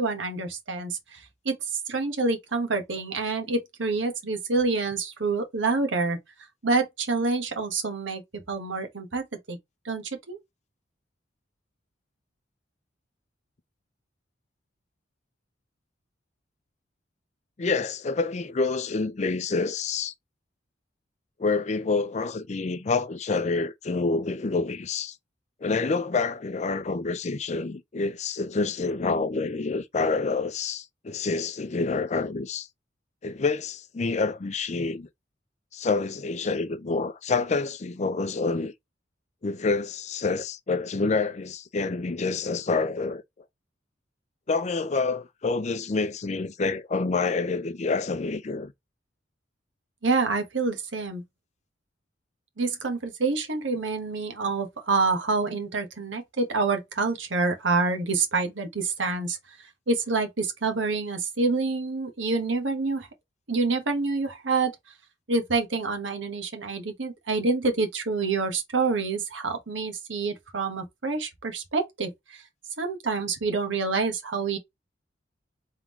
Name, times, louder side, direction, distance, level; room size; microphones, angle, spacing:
voice 1, 0.0-1.6 1.9-6.2 6.6-9.6 9.8-10.4 50.0-51.2 52.6-59.4 59.9-63.1 63.5-64.7 65.3-72.4 72.8-74.6, right 3 dB, 80° right, 1.2 m, -27 dB
voice 2, 17.6-20.1 21.4-25.2 25.6-32.7 33.2-35.1 35.7-38.7 39.4-43.2 44.5-48.7, left 4 dB, 35° left, 0.4 m, -27 dB
3.6 x 3.6 x 3.0 m
head